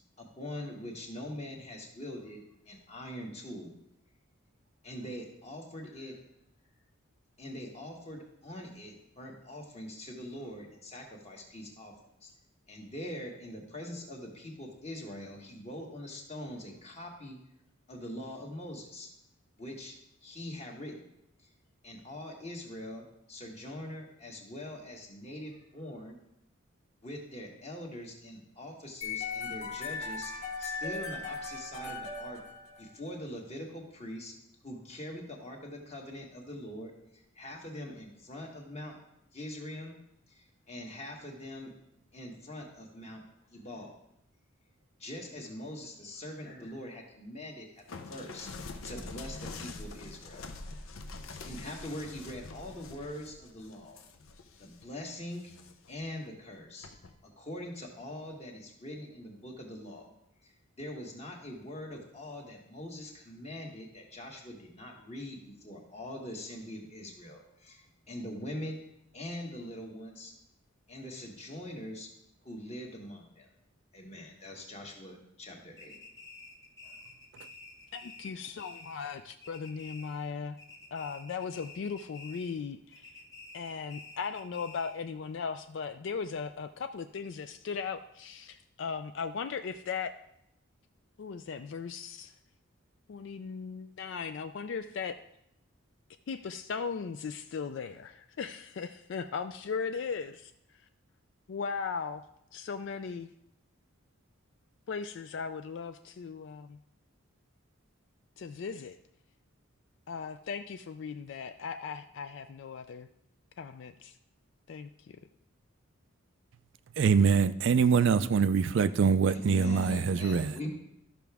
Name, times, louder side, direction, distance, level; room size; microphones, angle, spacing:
voice 1, 0.2-3.7 4.8-6.2 7.4-12.3 12.7-17.4 17.9-19.1 19.6-19.9 20.2-21.0 21.4-21.5 21.8-26.2 27.0-32.4 32.8-34.3 34.6-39.0 39.3-40.0 40.3-41.7 42.1-43.2 43.5-43.9 45.0-48.5 48.8-54.0 54.6-55.5 55.9-60.1 60.4-68.8 69.1-70.3 70.9-72.1 72.4-73.5 73.9-76.0 76.8-77.0 119.3-120.7, left 1 dB, 30° left, 1.5 m, -43 dB
sound 1, 29.0-33.1, left 4 dB, 90° left, 1.6 m, -38 dB
sound 2, 47.9-54.9 55.3-56.0 56.8-57.1, left 3 dB, 75° left, 0.7 m, -45 dB
sound 3, 75.8-79.1 79.4-80.3 80.6-82.6 82.9-85.1, left 3 dB, 15° left, 0.9 m, -50 dB
voice 2, 77.9-80.6 80.9-83.1 83.5-90.1 91.2-92.3 93.1-95.2 96.3-100.5 101.5-102.2 102.5-103.3 104.9-106.8 108.4-109.0 110.1-113.1 113.6-114.2 114.7-115.2, left 5 dB, 60° left, 0.3 m, -37 dB
voice 3, 117.0-120.6, right 6 dB, 55° right, 0.3 m, -24 dB
13.0 x 5.9 x 3.5 m
head